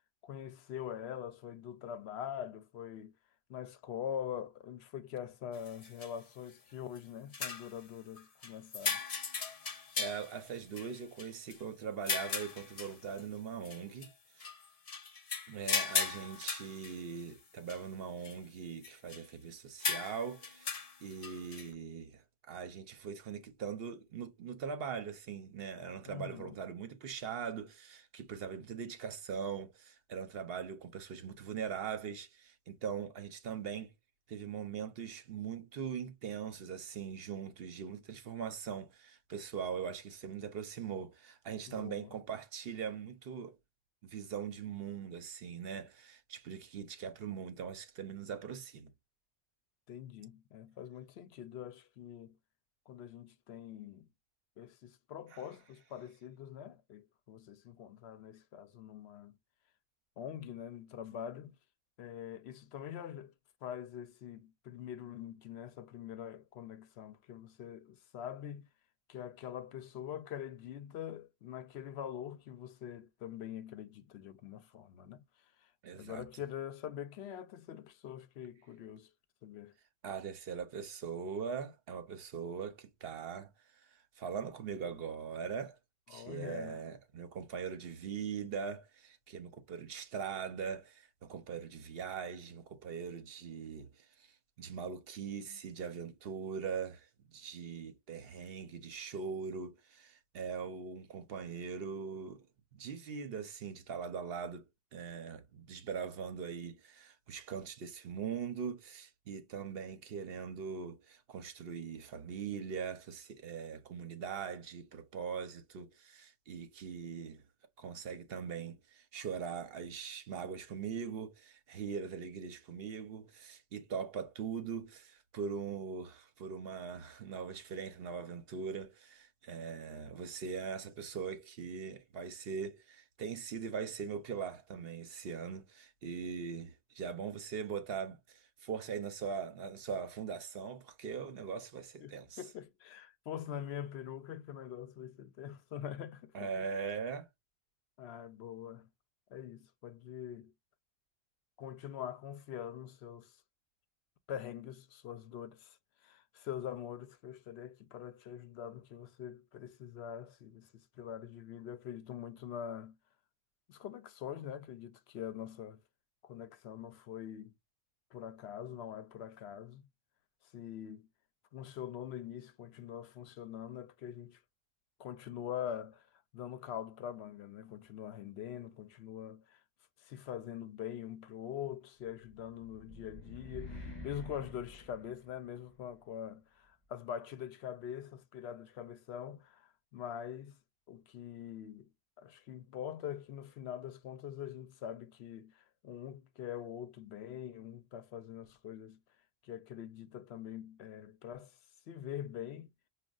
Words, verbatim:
conheceu elas? Foi do trabalho? Foi na escola? Onde foi que essas relações que hoje, né, são duradouras começaram? É, essas duas eu conheci quando eu trabalhava enquanto voluntário numa O N G. É, a gente trabalhava numa O N G que fazia serviço social e a gente foi se conectando no, no trabalho, assim, né? Era um trabalho Uhum. voluntário muito puxado, que precisava de muita dedicação, era um trabalho com pessoas muito vulneráveis, então a gente também teve momentos muito intensos, assim, juntos, de muita transformação pessoal. Eu acho que isso nos aproximou. A gente também Boa. compartilha muito visão de mundo, assim, né? Tipo, de que a gente quer pro mundo, então acho que também nos aproxima. Entendi. É, faz muito sentido. Eu acho que quando a gente tem esses propósitos parecidos, né? e Vocês se encontraram nesse caso numa O N G, né? No trabalho, é, isso também já faz esse primeiro link, né? Essa primeira conexão, porque você sabe que aquela pessoa acredita naquele valor que você também acredita de alguma forma, né? Agora eu Exato. queria saber quem é a terceira pessoa, fiquei curioso para saber. A terceira pessoa é uma pessoa que tá falando comigo agora, que Olha, é meu companheiro de vida, que é meu companheiro de estrada, meu companheiro de viagem, meu companheiro de, de maluquice, de aventura, de perrengue, de choro. É um companheiro de vida, assim, de estar lado a lado, é, desbravando aí os cantos desse mundo e também querendo construir família, soci- é, comunidade, propósito e que consegue também chorar as mágoas comigo, rir as alegrias comigo e topa tudo por um, por uma nova experiência, nova aventura. É, você é essa pessoa que vai ser, tem sido e vai ser meu pilar também esse ano. E já é bom você botar força aí na sua, na sua fundação, porque o negócio vai ser tenso. força na minha peruca que o negócio vai ser tenso, né? É, Ah, boa. É isso, pode continuar confiando nos seus perrengues, suas dores, seus amores, que eu estarei aqui para te ajudar no que você precisar, assim, desses pilares de vida. Eu acredito muito na, nas conexões, né? Acredito que a nossa conexão não foi por acaso, não é por acaso. Se funcionou no início, continua funcionando, é porque a gente continua dando caldo para a manga, né? Continua rendendo, continua se fazendo bem um para o outro, se ajudando no dia a dia, mesmo com as dores de cabeça, né? Mesmo com, a- com a- as batidas de cabeça, as piradas de cabeção, mas o que acho que importa é que no final das contas a gente sabe que um quer o outro bem, um está fazendo as coisas que acredita também para se ver bem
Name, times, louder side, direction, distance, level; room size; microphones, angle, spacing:
voice 1, 0.2-3.1 3.5-9.0 26.1-26.6 41.7-42.1 45.0-45.1 49.9-52.4 52.9-54.1 54.6-59.4 60.2-61.6 62.0-63.3 63.6-68.7 69.1-75.2 75.6-79.1 79.4-79.7 86.1-86.8 95.4-95.6 142.0-146.7 148.0-148.9 149.3-150.5 151.6-153.4 154.3-155.8 156.0-163.0 163.7-165.8 166.2-167.5 168.1-169.9 170.5-171.1 171.5-174.4 175.0-179.6 180.0-190.6 190.9-191.9 192.2-199.0 199.4-201.6 201.9-202.7, left 10 dB, 75° left, 0.8 m, -44 dB
sound 1, 5.5-6.1 7.0-7.1 7.3-7.7 8.2-11.6 12.0-13.2 13.6-14.1 14.4-17.2 17.7-17.8 18.2-18.4 18.8-19.2 19.8-21.7, left 5 dB, 40° left, 0.6 m, -37 dB
voice 2, 10.0-14.1 14.4-14.5 15.5-33.9 34.3-43.6 44.0-48.9 55.3-55.4 75.8-76.2 80.0-83.5 84.2-85.8 86.1-94.3 94.6-102.5 102.7-104.6 104.9-117.4 117.8-142.4 146.3-147.3, right 6 dB, 65° right, 0.9 m, -41 dB
sound 2, 182.2-185.7, left 2 dB, 20° left, 2.6 m, -48 dB
6.1 x 2.3 x 2.3 m
omnidirectional pair, 1.1 m